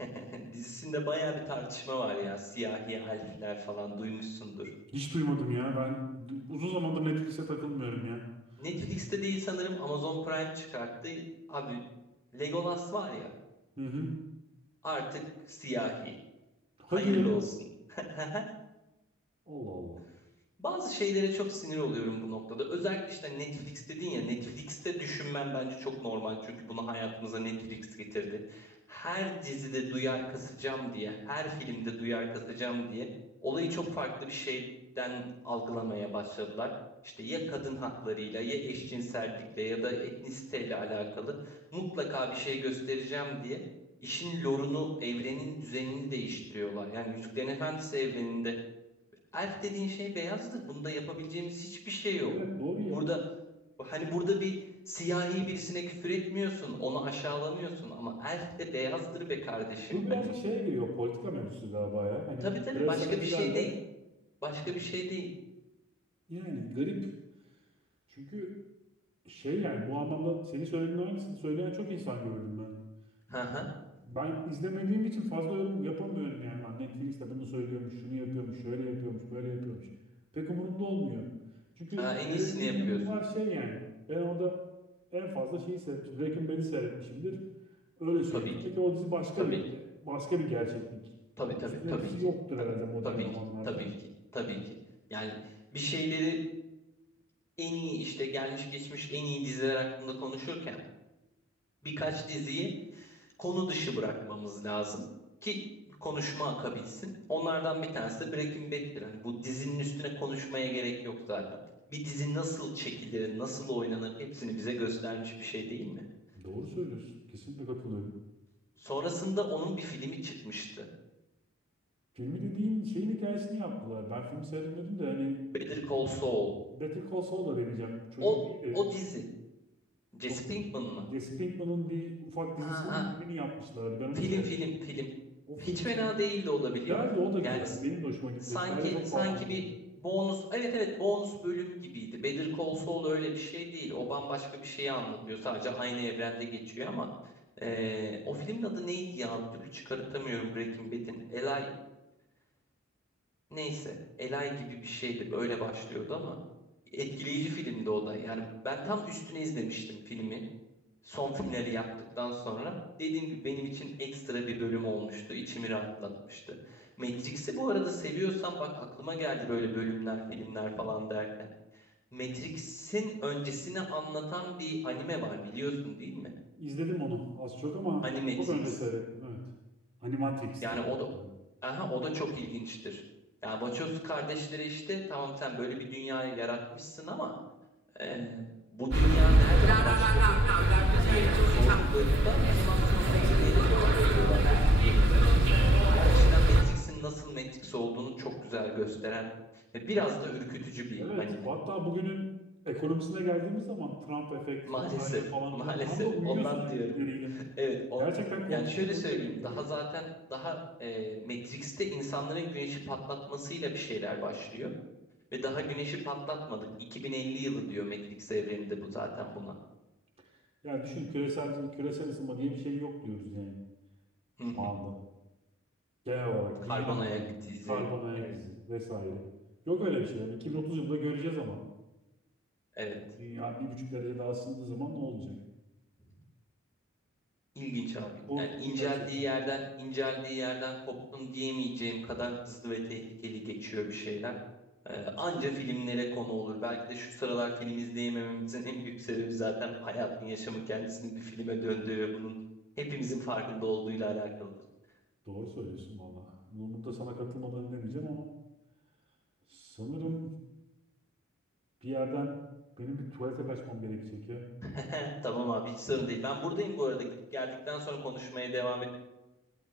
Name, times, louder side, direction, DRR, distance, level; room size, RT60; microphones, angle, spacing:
voice 1, 0.0-4.7 8.6-11.2 11.5-11.8 12.3-13.3 14.8-15.2 15.5-16.1 16.9-17.4 17.9-18.4 20.6-33.1 33.4-34.6 34.9-36.7 37.0-43.6 44.0-48.5 49.3-52.3 52.9-53.2 53.8-54.5 54.9-60.3 62.4-63.7 64.4-65.3 73.3-73.7 82.0-83.0 88.3-88.5 89.4-89.6 91.4-92.1 93.0-93.3 93.6-93.9 94.3-94.8 95.1-96.4 97.6-100.8 101.8-105.0 105.4-105.6 105.8-111.4 111.9-116.0 118.8-120.9 125.7-126.5 128.2-128.4 128.7-129.2 130.1-131.0 132.6-133.1 134.1-135.1 135.6-137.1 137.4-137.7 138.4-139.6 140.0-147.1 147.6-151.7 153.5-156.3 156.9-160.4 161.0-161.8 162.1-171.5 172.1-176.3 178.0-178.6 180.6-181.1 181.6-183.0 183.4-187.3 188.0-190.4 190.9-195.2 195.9-199.3 199.7-201.5 204.7-205.2 205.5-207.0 207.3-208.1 208.5-214.7 215.3-219.5 224.4-224.7 226.7-227.8 228.2-228.4 232.8-232.9 237.5-240.8 241.1-244.3 244.9-252.3 252.8-254.5 264.6-268.8, equal, 15° left, 1 dB, 4.9 m, -35 dB
voice 2, 4.9-8.2 13.8-14.1 16.8-17.3 19.5-20.0 52.3-53.0 59.9-62.5 62.7-63.7 66.3-67.0 68.1-68.5 69.3-72.7 74.1-79.9 80.3-81.3 81.8-83.8 84.1-84.6 85.1-87.4 88.0-91.0 91.8-93.8 116.4-118.1 122.2-125.4 126.7-128.7 130.3-130.4 131.1-134.5 135.5-136.1 136.9-139.8 176.6-178.1 178.4-179.4 180.0-180.6 181.1-181.3 201.0-202.3 202.6-204.6 205.0-206.6 206.9-207.4 208.0-209.6 220.6-223.6 224.6-224.9 226.1-227.3 227.7-229.2 229.7-231.6 233.2-235.4 238.3-238.9 255.3-258.3 259.5-260.3 261.8-262.4 262.8-264.5, equal, 30° right, -1 dB, 3.6 m, -35 dB
sound 1, 188.9-196.6, right 1 dB, 65° right, 5.0 m, -23 dB
23.0 x 17.5 x 3.5 m, 0.95 s
head